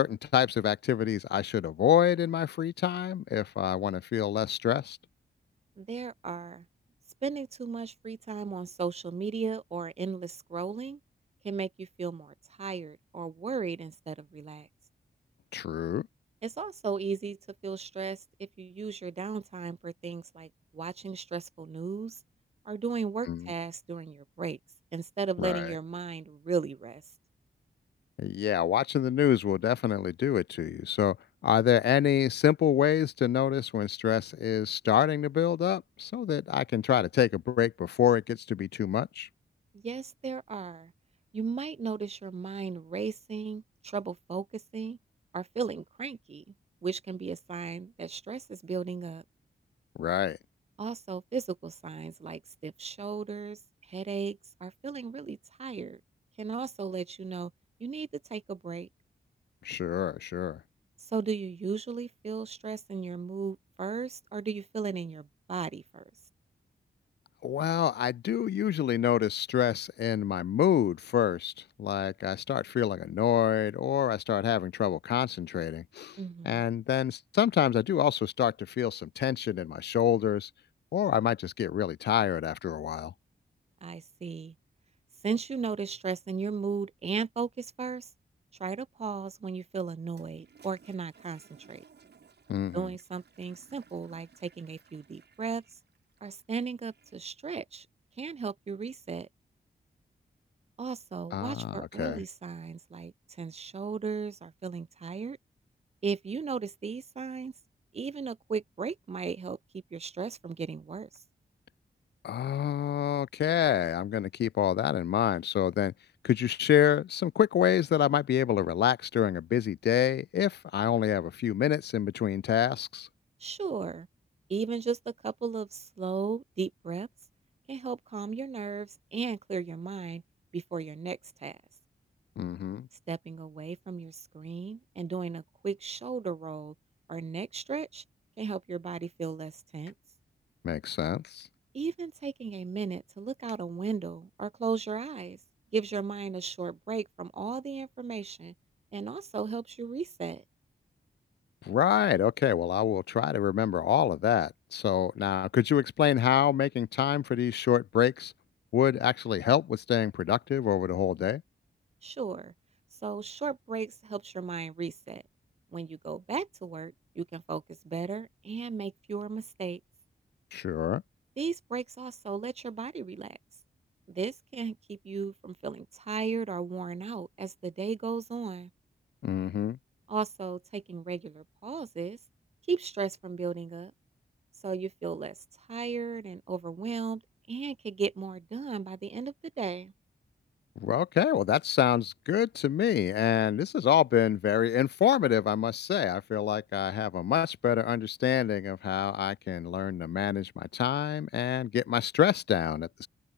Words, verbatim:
certain types of activities I should avoid in my free time if I want to feel less stressed? There are spending too much free time on social media or endless scrolling can make you feel more tired or worried instead of relaxed. True. It's also easy to feel stressed if you use your downtime for things like watching stressful news or doing work Mm, tasks during your breaks instead of letting right. your mind really rest. Yeah, watching the news will definitely do it to you. So, are there any simple ways to notice when stress is starting to build up so that I can try to take a break before it gets to be too much? Yes, there are. You might notice your mind racing, trouble focusing, or feeling cranky, which can be a sign that stress is building up. Right. Also, physical signs like stiff shoulders, headaches, or feeling really tired can also let you know you need to take a break. Sure, sure. So, do you usually feel stress in your mood first, or do you feel it in your body first? Well, I do usually notice stress in my mood first, like I start feeling annoyed or I start having trouble concentrating. hmm And then s- sometimes I do also start to feel some tension in my shoulders, or I might just get really tired after a while. I see. Since you notice stress in your mood and focus first, try to pause when you feel annoyed or cannot concentrate. Hmm. Doing something simple like taking a few deep breaths or standing up to stretch can help you reset. Also, watch Ah, for early okay. signs like tense shoulders or feeling tired. If you notice these signs, even a quick break might help keep your stress from getting worse. Okay, I'm going to keep all that in mind. So then, could you share some quick ways that I might be able to relax during a busy day if I only have a few minutes in between tasks? Sure, even just a couple of slow, deep breaths can help calm your nerves and clear your mind before your next task. Hmm. Stepping away from your screen and doing a quick shoulder roll or neck stretch can help your body feel less tense. Makes sense. Even taking a minute to look out a window or close your eyes gives your mind a short break from all the information and also helps you reset. Right. Okay. Well, I will try to remember all of that. So now, could you explain how making time for these short breaks would actually help with staying productive over the whole day? Sure. So short breaks helps your mind reset. When you go back to work, you can focus better and make fewer mistakes. Sure. These breaks also let your body relax. This can keep you from feeling tired or worn out as the day goes on. Hmm. Also, taking regular pauses keeps stress from building up, so you feel less tired and overwhelmed and can get more done by the end of the day. Okay. Well, that sounds good to me. And this has all been very informative, I must say. I feel like I have a much better understanding of how I can learn to manage my time and get my stress down at the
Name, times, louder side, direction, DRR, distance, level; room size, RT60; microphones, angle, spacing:
voice 1, 0.0-5.0 15.5-16.1 23.3-23.5 25.4-25.7 28.2-31.2 31.4-39.3 50.0-50.4 59.6-60.6 67.4-71.5 71.8-76.2 76.4-80.5 80.9-83.1 92.5-92.9 101.3-102.2 112.2-115.9 116.2-123.1 132.4-132.9 140.6-141.5 151.6-158.3 158.7-161.4 170.5-171.0 179.2-179.8 190.8-203.1, left 10 dB, 75° left, 0.4 m, -27 dB
voice 2, 5.8-6.7 7.2-11.0 11.4-14.7 16.4-17.4 17.6-22.2 22.7-24.6 24.9-27.0 39.7-40.9 41.3-45.0 45.3-46.4 46.8-49.2 50.8-53.6 53.9-56.0 56.4-57.5 57.8-58.9 61.1-66.0 76.2-76.6 83.8-84.5 85.2-88.1 88.6-91.4 91.7-91.8 92.7-95.6 96.2-97.9 98.2-99.3 100.8-105.4 106.0-107.5 107.9-111.1 123.4-124.1 124.5-127.1 127.7-130.2 130.5-131.6 133.1-136.7 137.1-138.0 138.4-139.9 141.7-145.4 145.7-148.5 148.9-150.4 162.0-162.5 163.0-165.2 165.7-169.8 171.4-173.4 174.1-178.7 180.1-182.2 182.7-183.9 184.6-185.3 185.7-187.2 187.5-189.9, right 5 dB, 35° right, 0.6 m, -36 dB
Toilet flush, 90.1-97.3, right 6 dB, 70° right, 4.3 m, -60 dB
open air
wide cardioid pair, 110°, 18 cm